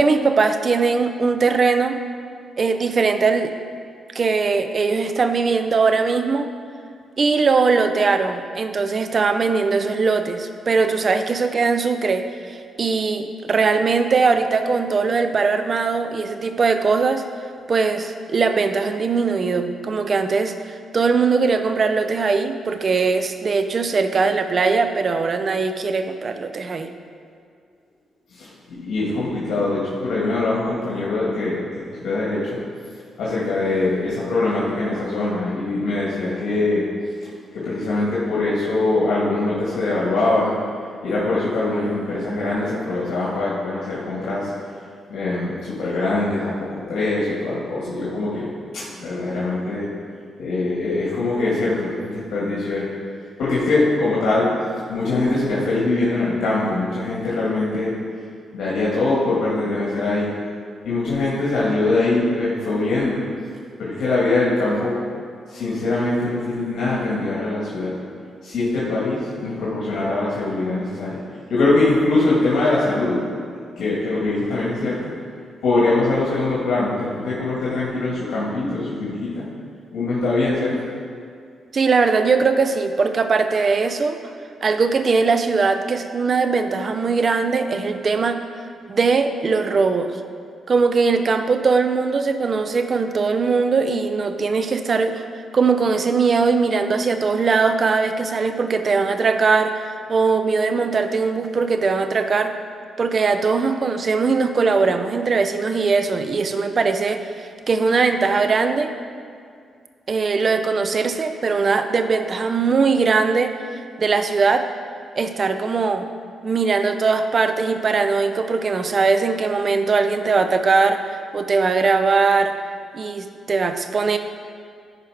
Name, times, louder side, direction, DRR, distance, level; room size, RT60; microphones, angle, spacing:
voice 1, 0.0-2.0 2.6-3.5 4.1-6.5 7.2-17.2 17.7-26.9 81.7-84.2 84.6-88.4 88.9-90.1 90.7-95.3 95.5-102.5 103.0-108.9 110.1-113.5 114.0-114.7 115.2-116.1 116.4-122.5 122.9-124.2, right 4 dB, 50° right, 7 dB, 0.7 m, -20 dB
voice 2, 28.3-32.6 33.2-36.9 37.5-40.6 41.0-44.5 45.1-49.9 50.4-52.9 53.4-54.5 54.9-58.0 58.5-60.3 60.8-63.2 63.8-65.0 65.5-68.0 68.4-71.2 71.5-73.2 73.8-75.1 75.6-79.5 79.9-80.8, left 2 dB, 75° left, -7 dB, 2.0 m, -22 dB
13.5 x 5.0 x 5.0 m, 2.2 s
cardioid pair, 65°, 0 cm